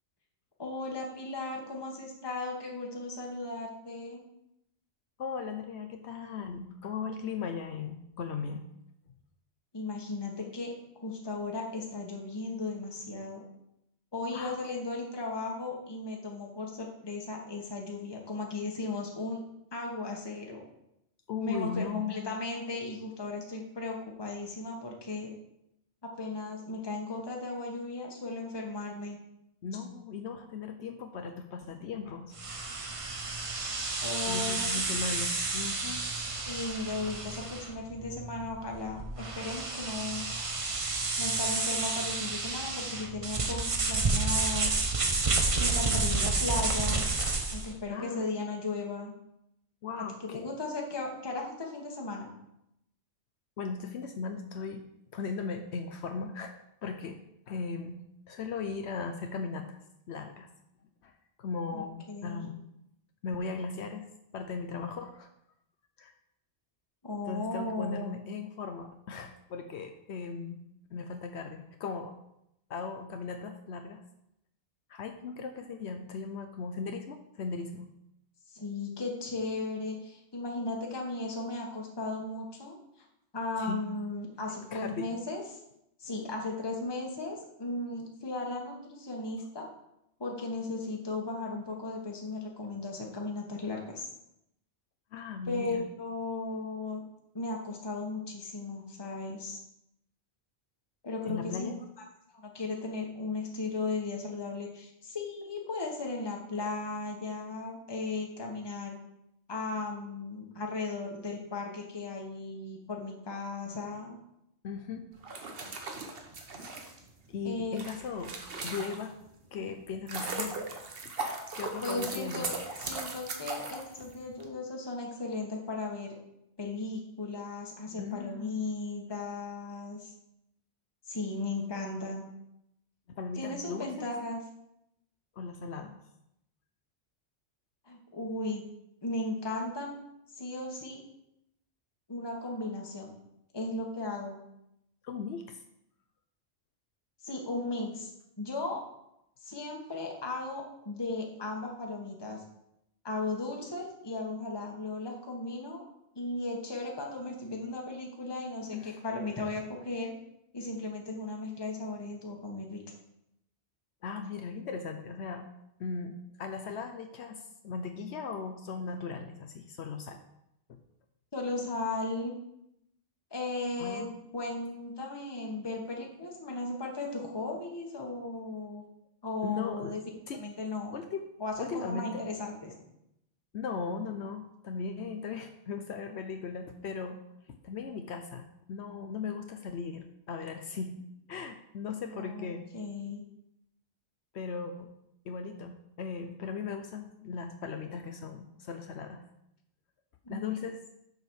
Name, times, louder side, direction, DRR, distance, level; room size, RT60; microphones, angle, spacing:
voice 1, 0.6-4.2 9.7-10.7 11.0-13.4 14.1-19.4 19.7-20.6 21.4-21.8 22.1-25.3 26.0-29.2 34.0-35.0 36.5-40.3 41.2-44.7 45.6-47.1 47.5-49.1 50.2-52.3 61.7-62.5 67.0-68.2 78.5-83.1 83.3-85.6 86.0-89.7 90.2-94.1 95.5-97.0 97.3-99.6 101.0-101.7 102.0-102.1 102.3-109.0 109.5-114.2 117.4-117.8 121.8-126.1 126.6-130.1 131.1-132.2 133.3-134.4 137.9-138.6 139.0-140.0 140.4-141.0 142.1-143.1 143.5-144.4 147.2-148.1 148.4-148.8 149.4-152.4 153.0-155.8 156.1-160.1 160.5-162.8 171.3-172.4 173.3-178.8 179.2-180.0 180.4-180.9 181.4-182.7 192.1-193.2 200.2-200.6, left 3 dB, 25° left, 0 dB, 1.2 m, -36 dB
voice 2, 5.2-8.6 14.3-14.6 21.3-22.4 29.6-32.4 34.3-36.0 47.9-48.3 49.8-50.4 53.6-54.8 55.1-56.5 56.8-57.2 57.5-58.0 58.3-59.8 60.1-60.5 61.0-61.1 61.4-62.6 63.2-64.1 64.3-65.3 66.0-66.1 67.2-70.6 70.9-72.1 72.7-74.0 74.9-77.9 83.6-83.8 84.7-85.1 95.1-95.8 101.2-101.8 114.6-115.0 117.3-118.3 118.6-119.2 119.5-120.5 121.0-122.5 128.0-128.6 133.1-134.1 135.4-136.0 145.0-145.6 158.7-159.0 164.0-165.5 165.8-170.2 170.7-170.8 173.8-174.1 179.4-180.0 180.3-180.4 180.9-181.3 181.6-182.2 183.5-187.2 187.6-190.9 191.3-192.7 194.3-194.9 195.3-199.2 200.3-200.8, left 5 dB, 75° left, 6 dB, 0.9 m, -37 dB
sound 1, 32.3-47.7, right 3 dB, 30° right, 0.8 m, -31 dB
sound 2, 115.2-119.3 119.8-124.5, right 3 dB, 60° right, 1.2 m, -38 dB
6.8 x 5.2 x 6.2 m, 0.80 s
omnidirectional pair, 1.1 m